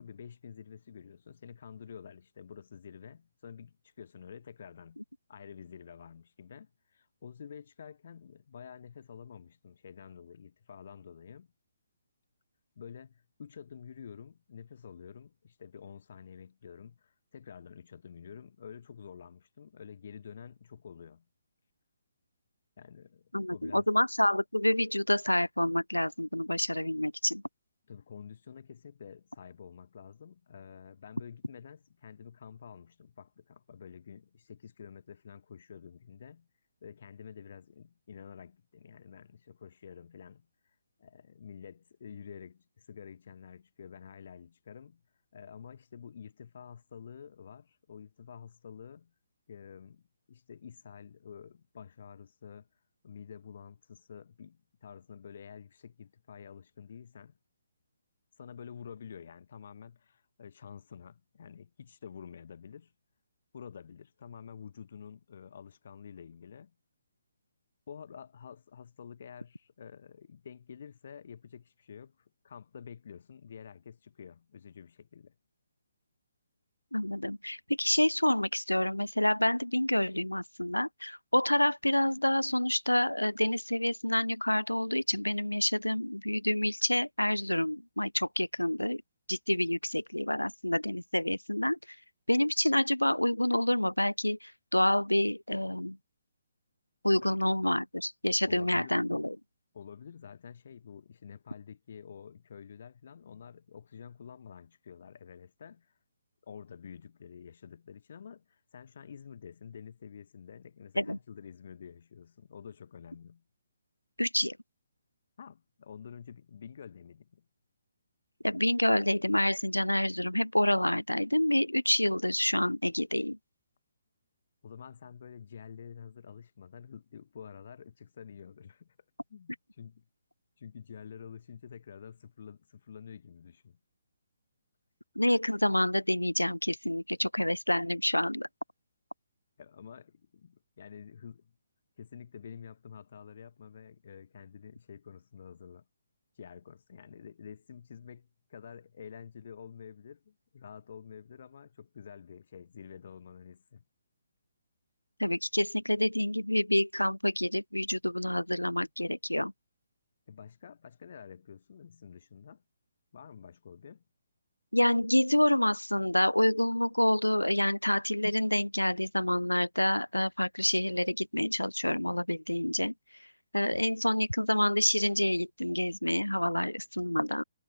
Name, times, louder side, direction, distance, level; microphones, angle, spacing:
voice 1, 0.0-5.0 5.3-11.5 12.8-21.2 22.8-23.9 27.9-36.5 36.8-45.0 45.3-49.1 49.5-50.0 50.3-52.7 53.0-57.4 58.4-62.9 63.5-66.7 67.9-75.3 97.2-97.3 98.5-99.0 99.7-106.0 106.4-113.4 115.4-117.5 124.6-129.0 129.3-130.0 130.6-133.8 139.6-141.5 142.0-145.8 146.4-153.8 160.3-162.6 163.1-164.0, left 7 dB, 50° left, 5.2 m, -49 dB
voice 2, 23.3-27.4 76.9-89.0 89.3-91.8 92.3-96.0 97.0-99.4 111.0-111.2 114.2-114.6 118.4-123.4 135.2-138.5 155.2-159.5 164.7-172.9 173.5-177.4, left 1 dB, 90° left, 0.6 m, -28 dB
figure-of-eight pair, 135°, 0 cm